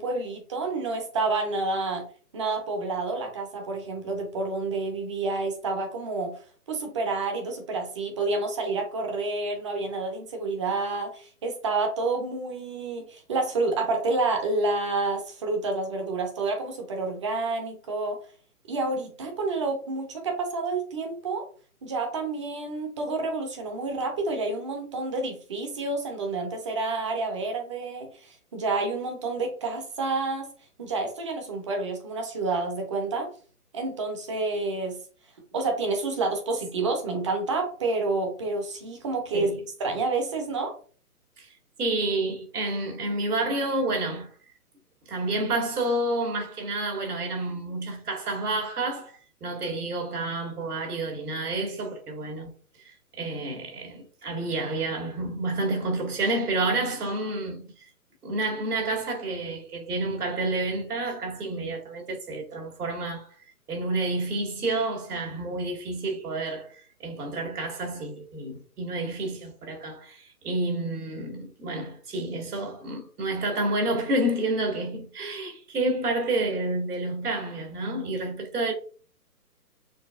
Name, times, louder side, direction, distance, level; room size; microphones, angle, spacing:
voice 1, 0.0-2.0 2.3-6.4 6.7-18.2 18.7-21.4 21.8-30.5 30.8-33.3 33.7-35.0 35.5-39.5 39.8-40.7, right 3 dB, 20° right, 0.7 m, -29 dB
voice 2, 41.4-44.3 45.1-52.5 52.8-57.9 58.2-63.4 63.7-66.8 67.0-78.7, right 2 dB, 75° right, 2.0 m, -29 dB
6.3 x 3.3 x 2.4 m
hypercardioid pair, 155°, 46 cm